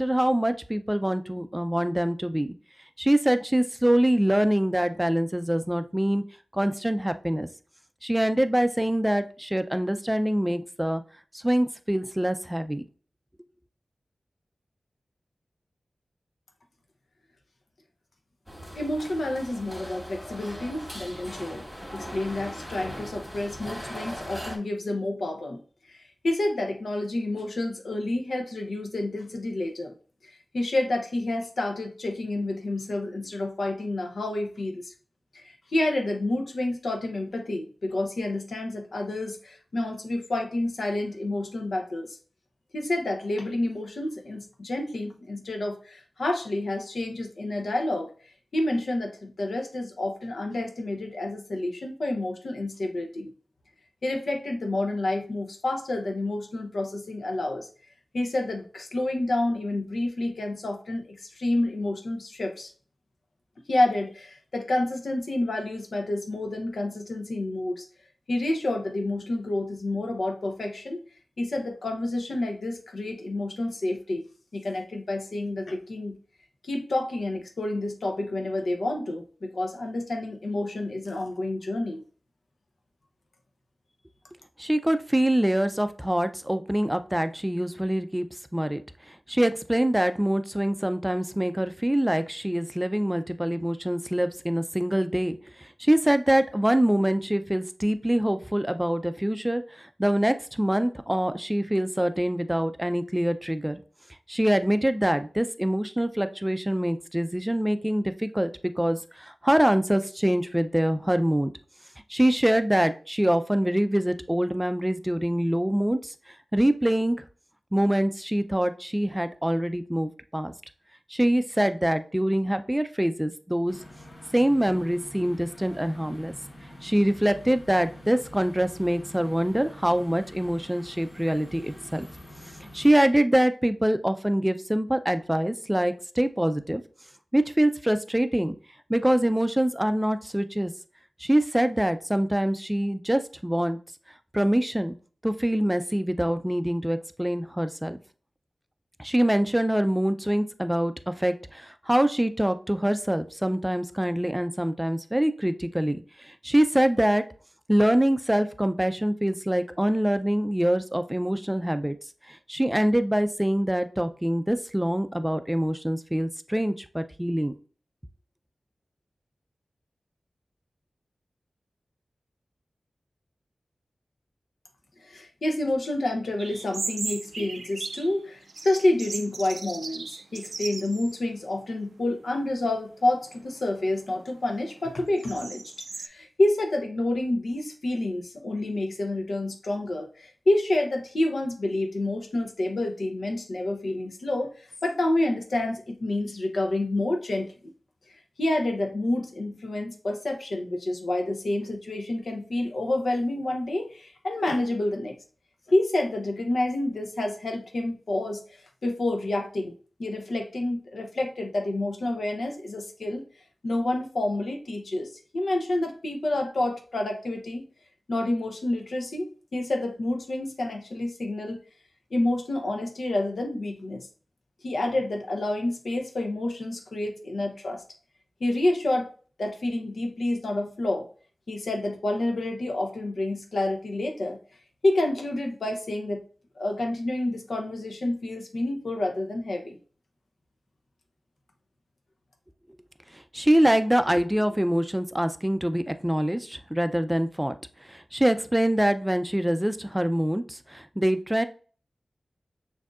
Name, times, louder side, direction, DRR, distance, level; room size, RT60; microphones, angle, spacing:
voice 1, 0.0-2.5 3.0-6.2 6.5-7.5 8.0-11.0 11.3-12.8 84.6-88.3 88.5-88.8 89.1-103.8 104.3-108.5 108.8-111.5 112.1-116.1 116.5-117.2 117.7-120.5 121.1-123.8 124.3-126.3 126.8-132.1 132.7-136.8 137.3-138.5 138.9-140.7 141.2-143.8 144.3-145.0 145.2-148.0 149.0-157.2 157.7-162.0 162.3-167.5 243.3-247.6 247.9-251.4, right 1 dB, 10° right, 10 dB, 0.4 m, -24 dB
sound 1, 18.5-24.6, equal, 5° left, 2.1 m, -39 dB
voice 2, 18.7-21.7 21.9-25.6 25.9-30.0 30.2-34.9 35.3-42.2 42.7-48.1 48.5-53.3 54.0-57.7 58.1-62.7 63.7-67.9 68.3-71.0 71.4-74.2 74.5-76.2 76.6-82.0 175.0-185.6 186.0-197.5 198.1-205.2 205.7-209.7 210.0-213.2 213.6-217.7 218.1-221.6 222.1-224.1 224.6-227.8 228.4-229.1 229.4-231.1 231.5-234.4 234.8-236.2 236.6-239.8, left 2 dB, 80° left, 3 dB, 0.8 m, -29 dB
sound 2, 123.7-132.9, left 1 dB, 50° left, 1.7 m, -46 dB
sound 3, 176.4-178.1 178.5-181.2 181.5-181.6 182.4-182.8 183.3-186.1, right 4 dB, 85° right, 0.3 m, -37 dB
6.2 x 2.7 x 2.4 m, 0.41 s
cardioid pair, 45°, 0 cm